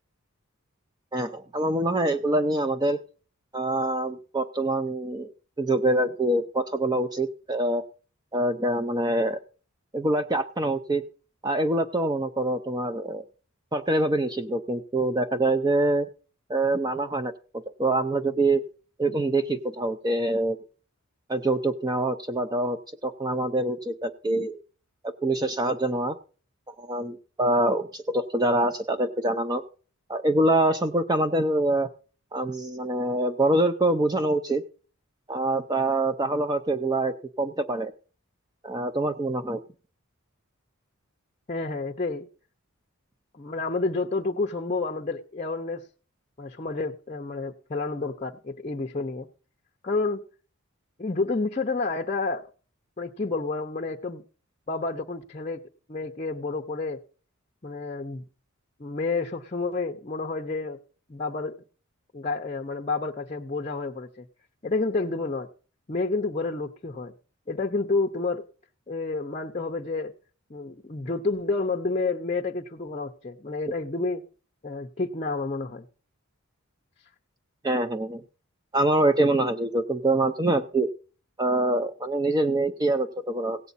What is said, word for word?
হ্যাঁ, আমার মনে হয় এগুলা নিয়ে আমাদের আহ বর্তমান যুগের আর কি কথা বলা উচিত। আহ, আহ, যা মানে এগুলো আর কি আটকানো উচিত। আর এগুলা তো মনে করো তোমার সরকারি ভাবে নিষিদ্ধ, কিন্তু দেখা যায় যে আহ, মানা হয় না ঠিক মতো। তো আমরা যদি এরকম দেখি কোথাও যে আহ, যৌতুক নেওয়া হচ্ছে বা দেওয়া হচ্ছে, তখন আমাদের উচিত আর কি আহ, পুলিশের সাহায্য নেওয়া, আহ, বা উচ্চপদস্থ যারা আছে তাদেরকে জানানো। আহ, এগুলা সম্পর্কে আমাদের আহ, আম, মানে বড়দেরকেও বোঝানো উচিত। আহ, তা তাহলে হয়তো এগুলা একটু কমতে পারে। আহ, তোমার কি মনে হয়? হ্যাঁ, হ্যাঁ, এটাই। মানে আমাদের যতটুকু সম্ভব আমাদের অ্যাওয়ারনেস মানে সমাজে আহ, মানে ফেলানো দরকার এট- এই বিষয় নিয়ে। কারণ এই যৌতুক বিষয়টা না, এটা মানে কি বলবো, মানে একটা বাবা যখন ছেলে মেয়েকে বড় করে, মানে মেয়ে সবসময় মনে হয় যে বাবার গা- আহ, মানে বাবার কাছে বোঝা হয়ে পড়েছে। এটা কিন্তু একদমই নয়। মেয়ে কিন্তু ঘরের লক্ষ্মী হয়। এটা কিন্তু তোমার আহ, মানতে হবে যে উম, যৌতুক দেওয়ার মাধ্যমে মেয়েটাকে ছোট করা হচ্ছে, মানে এটা একদমই আহ, ঠিক না আমার মনে হয়। হ্যাঁ, হ্যাঁ, হ্যাঁ। আমারও এটাই মনে হয় যে যৌতুক দেওয়ার মাধ্যমে আর কি আহ মানে নিজের মেয়েকে আরো ছোট করা হচ্ছে।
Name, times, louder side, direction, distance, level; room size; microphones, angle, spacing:
voice 1, 1.1-3.0 3.5-5.3 5.6-7.8 8.3-9.4 9.9-11.0 11.4-13.2 13.7-16.1 16.5-17.3 17.8-18.6 19.0-20.6 21.3-24.6 25.2-26.2 26.8-29.6 30.1-31.9 32.3-34.6 35.3-37.9 38.6-39.6 77.6-78.2 78.7-80.9 81.4-83.6, right 2 dB, 20° right, 0.5 m, -25 dB
voice 2, 41.5-42.3 43.3-45.8 46.4-49.3 49.8-50.2 51.0-52.5 53.0-54.2 54.7-55.6 55.9-57.0 57.6-58.2 58.8-60.8 61.1-61.5 62.1-64.3 64.6-65.5 65.9-67.1 67.5-68.4 68.9-70.1 70.5-74.2 74.6-75.9, left 3 dB, 30° left, 0.6 m, -29 dB
16.5 x 8.2 x 4.1 m
head